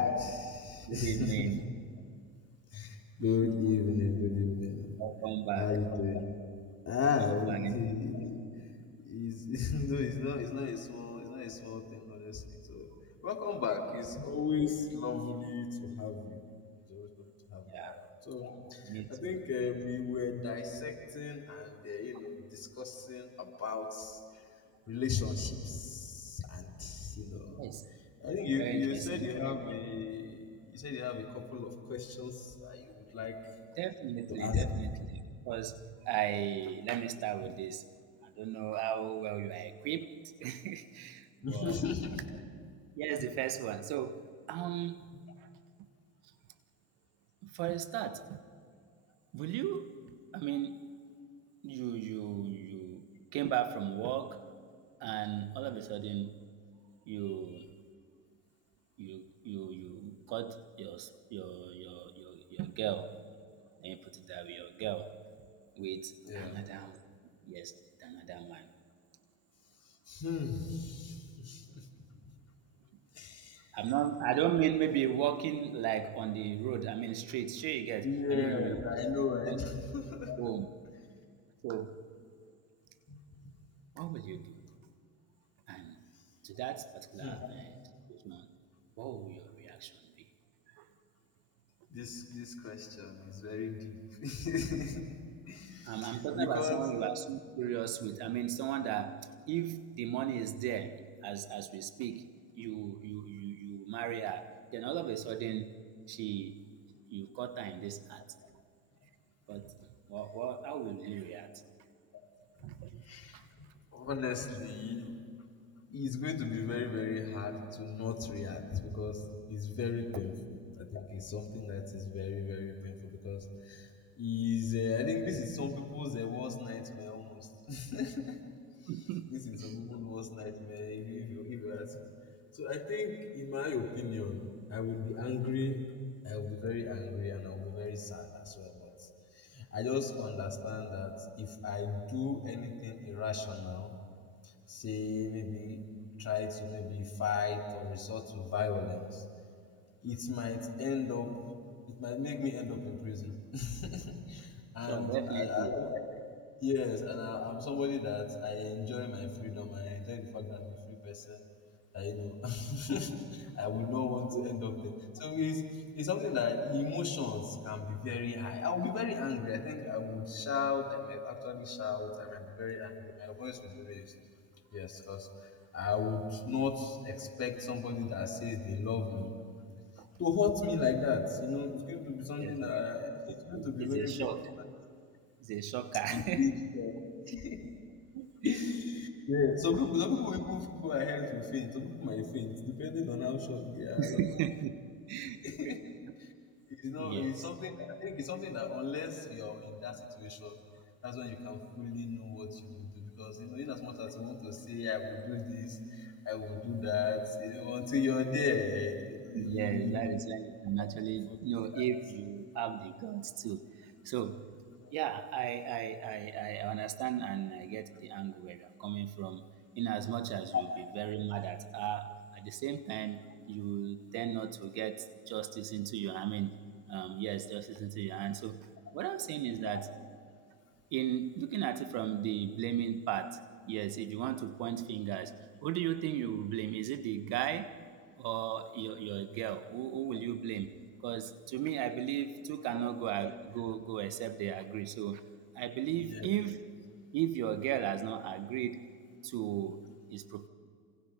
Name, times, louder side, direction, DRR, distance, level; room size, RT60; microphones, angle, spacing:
voice 1, 0.0-1.5 2.7-4.9 5.5-6.3 6.9-8.4 9.0-12.9 13.2-16.4 16.9-17.1 17.5-24.4 24.9-27.6 28.2-33.4 34.3-34.7 41.4-42.2 66.2-66.6 70.1-71.9 72.2-72.3 73.2-73.6 78.0-80.4 83.1-83.2 84.3-84.4 87.2-87.5 91.9-95.1 95.5-96.9 113.0-113.4 113.9-115.2 115.9-123.9 124.2-127.4 127.7-128.4 129.3-132.0 132.5-135.8 136.2-139.1 139.4-144.0 144.4-145.8 146.2-149.2 150.0-151.3 151.9-156.0 156.6-161.4 161.9-165.6 165.9-174.0 174.7-175.3 175.7-179.3 180.2-184.3 186.1-186.9 187.3-187.6 188.4-194.4 195.4-195.8 196.2-196.3 196.8-200.6 201.0-210.2 211.3-211.4 211.7-211.8 220.5-220.6 229.6-229.8 242.7-242.9 246.0-246.3, left 5 dB, 35° left, 2 dB, 3.5 m, -36 dB
voice 2, 0.9-1.6 3.4-3.8 5.0-5.7 7.2-7.8 17.7-18.0 18.8-19.4 27.6-27.8 28.6-29.3 33.8-37.9 38.2-40.1 40.4-41.8 42.9-45.1 47.4-48.4 49.3-49.9 50.3-50.8 51.6-53.1 53.3-54.4 55.0-56.3 57.1-57.7 59.0-63.1 63.8-65.1 65.8-67.0 67.5-67.7 68.0-68.7 73.7-78.8 79.5-79.6 80.4-80.7 81.6-82.0 84.0-84.6 85.7-86.0 86.4-87.7 88.1-88.5 89.0-90.1 90.7-90.8 95.8-102.2 102.6-105.8 106.1-106.6 107.1-108.2 109.5-109.7 110.1-111.5 112.6-113.0 113.3-113.4 128.9-129.7 154.9-155.7 164.3-164.5 180.0-180.1 182.4-182.7 183.5-184.4 185.4-186.4 187.3-187.4 188.1-188.6 194.0-194.7 195.1-195.8 197.0-197.5 209.3-214.4 214.9-219.4 219.8-220.7 220.9-226.5 226.9-228.6 228.9-229.9 230.9-233.4 233.7-235.3 235.6-237.7 238.2-240.7 241.0-245.2 245.5-246.6 247.1-248.8 249.2-249.8 250.1-250.5, right 12 dB, 60° right, 12 dB, 1.3 m, -36 dB
28.0 x 26.0 x 5.2 m, 2.1 s
hypercardioid pair, 80°, 42 cm